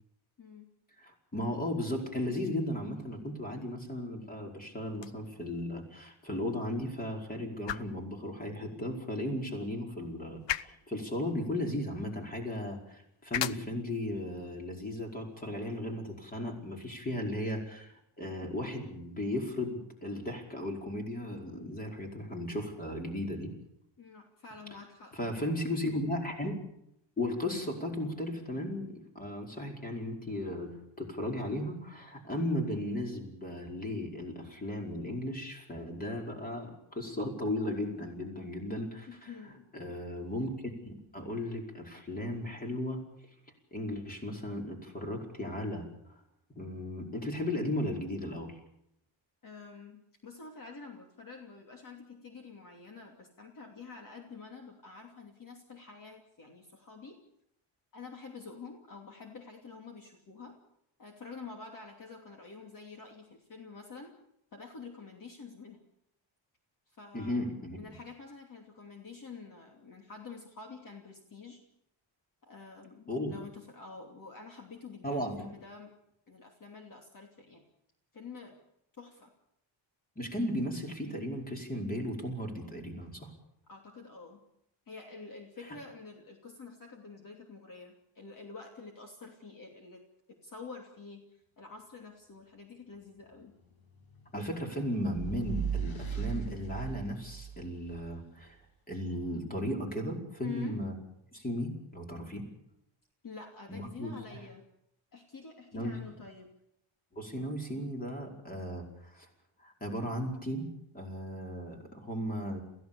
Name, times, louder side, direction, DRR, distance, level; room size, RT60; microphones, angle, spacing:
voice 1, 0.4-0.7 24.0-25.2 39.1-39.6 49.4-57.2 57.9-60.6 61.0-64.1 64.5-65.8 66.9-67.4 67.7-71.6 72.4-75.9 76.3-77.6 78.1-78.6 79.0-79.3 83.7-84.4 84.9-90.0 90.4-93.5 100.4-100.8 103.2-104.6 105.1-106.5, left 4 dB, 45° left, 2 dB, 2.9 m, -48 dB
voice 2, 1.0-23.5 25.1-26.6 27.2-39.3 39.7-43.0 43.7-46.2 46.5-48.6 67.1-67.8 73.1-73.3 75.0-75.5 80.1-83.3 94.3-98.6 98.9-100.9 101.3-102.5 103.7-104.4 105.7-106.0 107.1-109.3 109.6-110.7 110.9-112.6, left 1 dB, 20° left, 1 dB, 5.0 m, -36 dB
sound 1, 4.9-16.9, left 10 dB, 65° left, 0.9 m, -43 dB
sound 2, 92.8-98.0, left 1 dB, 85° left, 5.6 m, -53 dB
sound 3, 95.1-98.1, right 8 dB, 35° right, 1.2 m, -36 dB
28.0 x 16.0 x 7.0 m, 0.78 s
cardioid pair, 150°, 47 cm